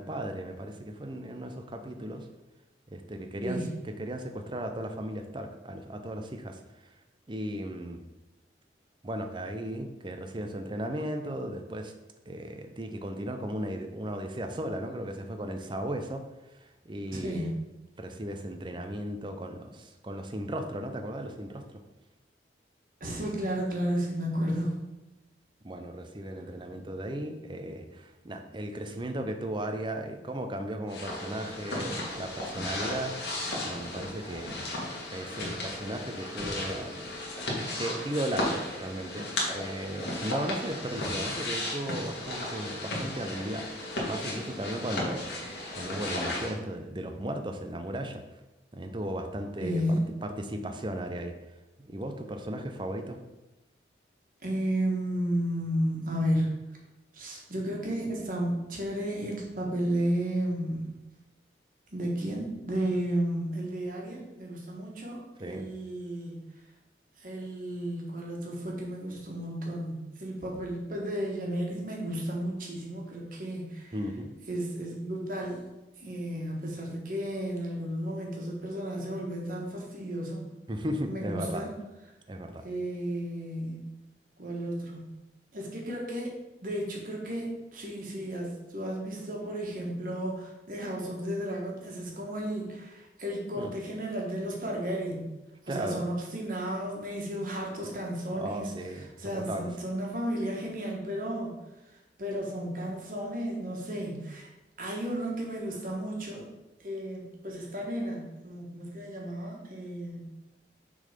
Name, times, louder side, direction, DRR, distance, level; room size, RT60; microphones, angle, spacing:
voice 1, 0.0-2.3 2.9-3.6 4.0-6.9 7.3-8.0 9.0-11.9 12.3-16.2 16.5-17.5 18.0-21.8 25.6-33.3 33.6-34.6 35.1-37.0 37.4-39.3 39.5-43.7 44.0-45.2 45.7-48.2 48.7-51.3 51.8-53.2 65.4-65.7 73.9-74.3 80.7-81.6 82.3-82.6 93.6-93.7 95.7-96.1 98.3-99.7, right 1 dB, 25° right, 6 dB, 0.6 m, -36 dB
voice 2, 17.1-17.5 23.0-24.7 49.6-50.0 54.4-56.5 57.1-60.8 61.9-66.4 67.2-73.9 74.5-75.7 76.0-80.4 81.0-81.7 82.6-83.9 84.4-85.1 85.5-86.3 86.6-95.3 95.6-98.7 99.2-101.5 102.2-104.5 104.8-106.4 106.8-110.3, right 1 dB, 50° right, -1 dB, 1.6 m, -33 dB
sound 1, 30.9-46.5, left 1 dB, 70° left, 1.8 m, -35 dB
6.3 x 4.0 x 5.1 m, 1.0 s
head